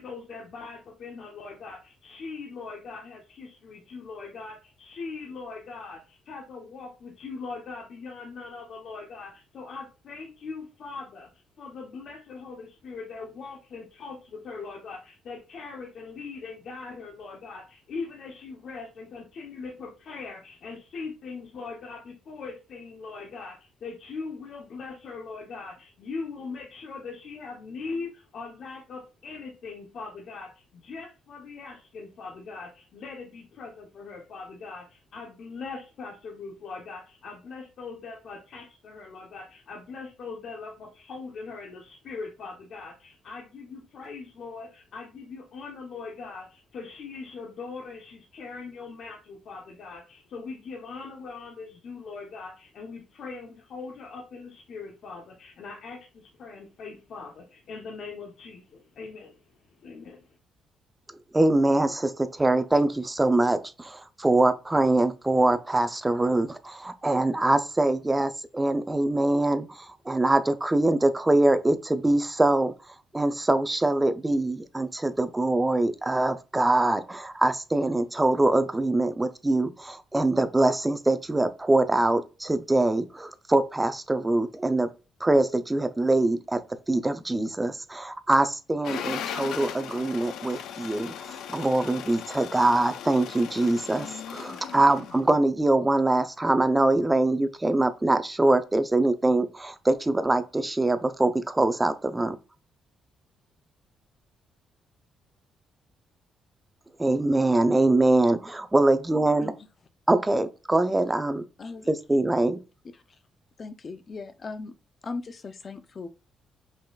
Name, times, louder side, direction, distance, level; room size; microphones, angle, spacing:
voice 1, 0.0-60.2, left 4 dB, 60° left, 0.9 m, -41 dB
voice 2, 61.3-72.7 73.1-84.9 85.2-86.6 86.9-102.4 107.0-109.5 110.1-111.4 111.9-112.6, right 2 dB, 15° right, 0.5 m, -23 dB
sound 1, 88.8-95.3, left 9 dB, 80° left, 0.4 m, -38 dB
voice 3, 111.6-111.9 113.6-114.7 115.0-116.1, left 4 dB, 40° left, 0.6 m, -38 dB
5.4 x 3.9 x 2.4 m
cardioid pair, 90°, 0 cm